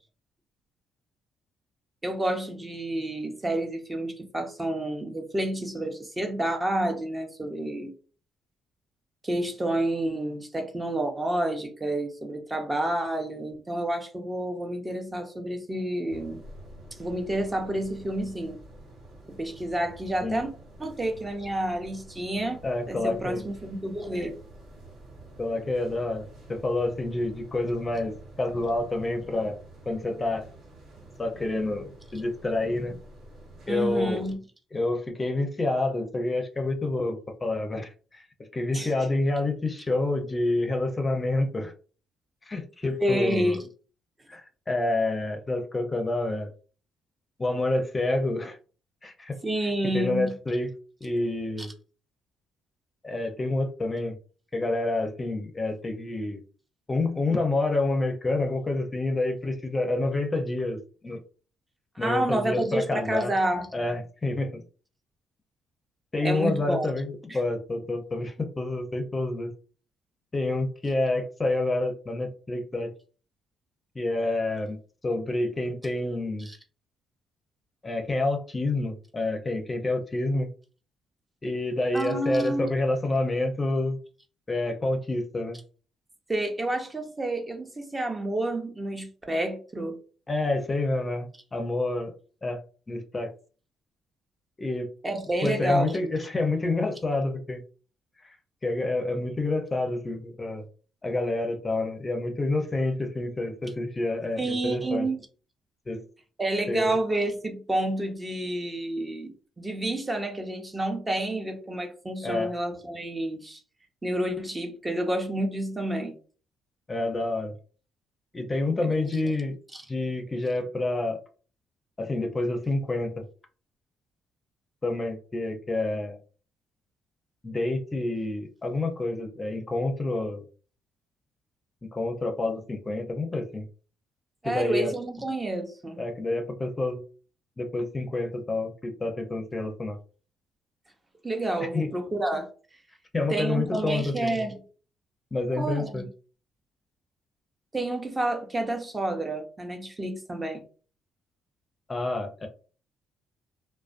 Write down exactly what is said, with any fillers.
Eu gosto de séries e filmes que façam refletir sobre a sociedade, né? Sobre questões tecnológicas, sobre trabalho. Então eu acho que eu vou, vou me interessar sobre esse. Vou me interessar por esse filme, sim. Vou pesquisar aqui, já até anotei aqui na minha listinha. É, Vai ser o coloca aí. próximo filme que eu vou ver. Coloca aí, da hora. Você falou assim de, de coisas mais casual também pra quando você tá só querendo se distrair, né? Eu, Uhum. eu fiquei viciado, isso aqui acho que é muito louco pra falar, mas eu fiquei viciado em reality show de relacionamento. Tipo, Sei. é, sabe qual que é o nome? O Amor é Cego, que tem no Sim. Netflix. E é, tem um outro também, que a galera, assim, é, tem que... Um, um namora um americano, alguma coisa assim, daí precisa... É noventa dias, no- Ah, o noventa dias noventa pra dias pra casar. casar. É, sim mesmo. Tem É um muito agora bom. também, pô, eu tô, tô, tô, tô, eu sei todos esses. Tem um que é que saiu agora na Netflix, acho, que é sobre quem tem, é, quem é autismo, é, quem, quem tem autismo, e daí a série é Ah, sobre relacionamento, é, com autista, né? sei. Eu acho que eu sei. Eu não sei se é Amor no Espectro. É, isso aí mesmo, né? Amor, é, no espectro. E, É bem pô, isso aí é muito, legal. isso aí é muito engraçado, porque, porque é, é- é muito engraçado, assim, a, a galera e tal, né? E é muito inocente, assim, você você assistir, é, é interessante. Sim. Você, É você- legal ver esse ponto de, de vista, né, que a gente não tem, ver como é que funcionam é, relações neurotípicas. Eu gosto muito disso também. é da hora. E tem um É também interessante. de, de que já é pra, assim, depois dos cinquenta também, que, é- que é date, alguma coisa, é encontro, encontro após os cinquenta, alguma coisa assim. Que Sério, daí esse é, eu não conheço. é, que daí é pra pessoa depois dos cinquenta e tal, que tá tentando se relacionar. Legal, eu vou procurar. E é uma Tem coisa um muito também tonta, que assim, é. mas é Qual é? interessante. Tem um que fala que é da sogra, na Netflix também. Ah, é.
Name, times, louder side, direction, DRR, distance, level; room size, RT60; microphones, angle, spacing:
voice 1, 2.0-7.9 9.2-16.4 17.0-18.6 19.3-20.5 20.8-24.4 33.7-34.4 38.7-38.9 43.0-43.7 49.4-50.3 51.6-51.7 62.0-63.7 66.2-66.9 67.3-67.4 76.4-76.6 81.9-82.7 86.3-90.0 95.0-96.0 104.4-105.2 106.4-109.3 109.6-113.6 114.0-116.1 118.8-119.1 134.4-136.0 141.2-142.5 143.3-144.6 145.6-146.0 147.7-150.6, right 1 dB, 20° right, 4 dB, 0.6 m, -29 dB
sound 1, 16.1-34.3, right 1 dB, 75° right, 1.4 m, -49 dB
voice 2, 22.6-23.4 25.4-29.6 29.9-30.5 31.2-33.0 33.7-34.2 34.7-38.2 38.5-41.7 42.5-43.6 44.3-46.5 47.4-48.6 49.0-49.4 49.9-50.8 51.0-51.7 53.0-54.2 54.5-56.4 56.9-61.2 62.0-63.3 63.7-64.6 66.1-69.5 70.3-72.9 73.9-74.8 75.0-76.5 77.8-80.5 81.4-84.0 84.5-85.6 90.3-92.1 92.4-92.6 92.9-93.3 94.6-94.9 95.4-97.6 98.2-98.4 98.6-100.7 101.0-105.1 105.9-106.0 106.7-107.0 112.2-112.5 116.9-117.5 118.3-119.6 119.9-121.2 122.0-123.2 124.8-126.2 127.4-130.4 131.8-133.7 134.4-134.9 136.0-137.0 137.6-140.0 141.7-141.9 143.1-144.5 145.3-146.1 151.9-152.5, left 2 dB, 25° left, 4 dB, 0.5 m, -28 dB
2.3 x 2.1 x 2.5 m, 0.38 s
supercardioid pair, 70°, 0 cm